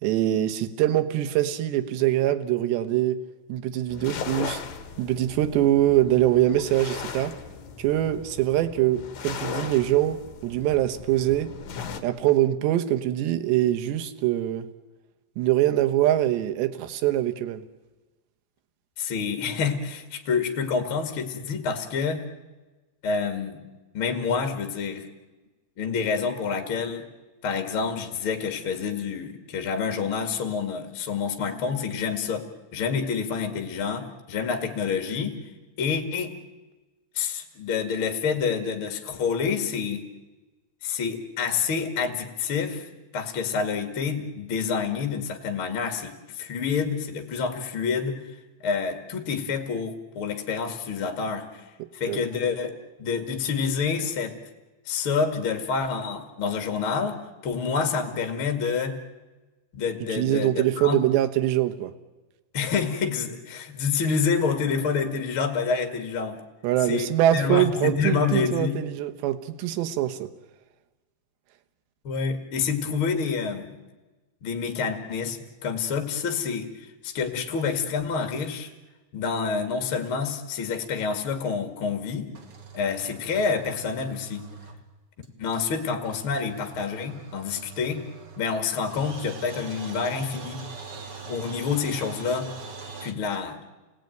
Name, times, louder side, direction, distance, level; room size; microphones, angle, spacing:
voice 1, 0.0-3.2 3.5-4.6 5.0-7.4 7.8-11.5 12.0-14.7 15.4-17.6 52.1-52.2 60.1-61.9 66.6-70.3, right 13 dB, 70° right, 3.2 m, -23 dB
sound 1, 3.9-12.0, left 7 dB, 60° left, 2.0 m, -37 dB
voice 2, 19.0-22.2 23.0-23.6 23.9-25.1 25.8-27.1 27.4-35.4 35.8-36.4 37.1-40.0 40.8-42.9 43.1-48.2 48.6-51.6 51.9-52.7 53.0-54.4 54.9-59.0 59.7-61.0 62.5-66.4 66.9-67.1 67.3-68.8 72.0-73.8 74.4-78.7 79.1-82.3 82.7-84.4 85.4-88.1 88.4-90.6 91.3-92.5 93.0-93.6, left 5 dB, 45° left, 1.8 m, -28 dB
sound 2, 82.3-85.0 85.2-85.3 85.5-85.6 86.0-88.6 88.9-93.1, right 4 dB, 50° right, 1.7 m, -42 dB
29.5 x 19.5 x 9.2 m
omnidirectional pair, 5.5 m